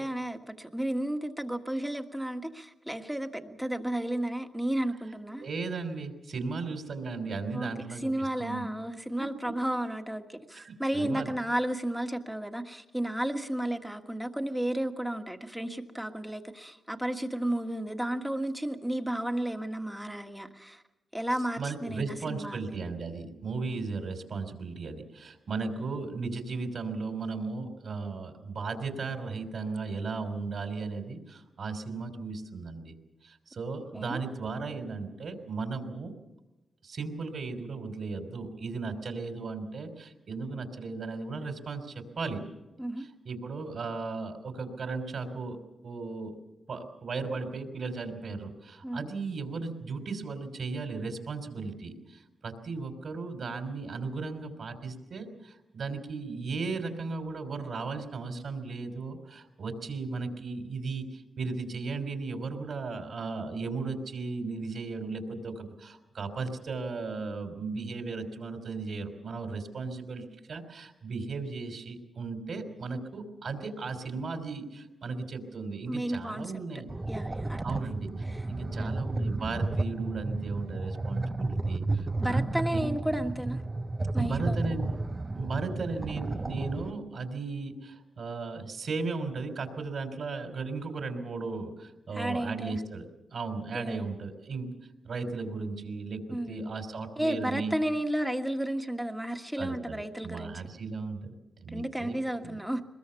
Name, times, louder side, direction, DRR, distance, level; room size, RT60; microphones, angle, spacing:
voice 1, 0.0-5.5 7.5-20.8 21.1-22.8 33.9-34.2 42.8-43.0 48.8-49.1 75.9-76.5 77.1-78.5 78.8-79.0 82.2-83.6 84.1-84.8 92.1-92.8 93.7-94.1 96.3-96.7 97.2-100.6 101.7-102.8, right 1 dB, 5° right, 6 dB, 1.6 m, -33 dB
voice 2, 5.4-8.6 9.2-9.5 10.5-11.3 21.6-32.9 33.2-36.1 36.8-42.4 43.0-45.6 45.8-46.3 46.7-76.9 77.6-78.1 78.5-82.4 82.7-82.9 84.2-84.9 85.3-94.7 95.0-97.7 99.6-102.6, right 4 dB, 60° right, 6 dB, 3.5 m, -36 dB
sound 1, 76.9-86.9, right 2 dB, 20° right, 0.7 m, -32 dB
22.5 x 21.0 x 7.0 m, 0.98 s
cardioid pair, 110°, 0 cm